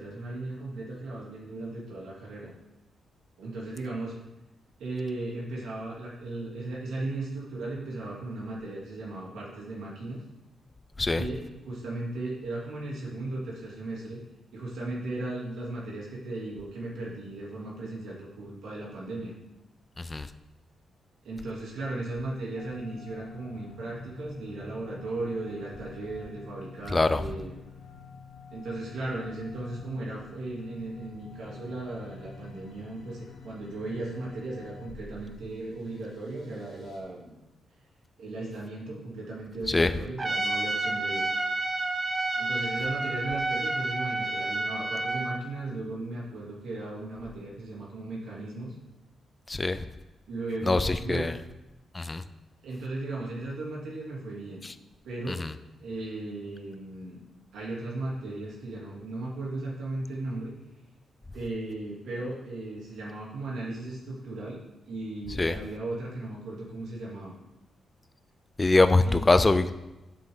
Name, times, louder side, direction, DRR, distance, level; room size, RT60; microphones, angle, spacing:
voice 1, 0.0-2.5 3.4-4.1 4.8-10.2 11.1-14.2 14.5-19.3 21.2-27.5 28.5-37.3 38.2-41.3 42.4-48.7 50.3-51.3 52.6-54.7 55.0-55.4 55.8-57.2 57.5-60.5 61.3-67.3 69.0-69.2, right 2 dB, 85° right, -4 dB, 2.7 m, -36 dB
voice 2, 20.0-20.3 26.9-27.2 39.7-39.9 49.5-49.8 50.6-51.3 51.9-52.2 54.6-54.7 55.3-55.5 65.4-65.5 68.6-69.7, left 2 dB, 20° left, 11 dB, 0.4 m, -23 dB
sound 1, 22.6-37.0, left 3 dB, 75° left, 1.9 m, -48 dB
Trumpet, 40.2-45.4, right 2 dB, 25° right, 0.7 m, -30 dB
8.8 x 7.8 x 3.7 m, 0.99 s
cardioid pair, 130°, 0 cm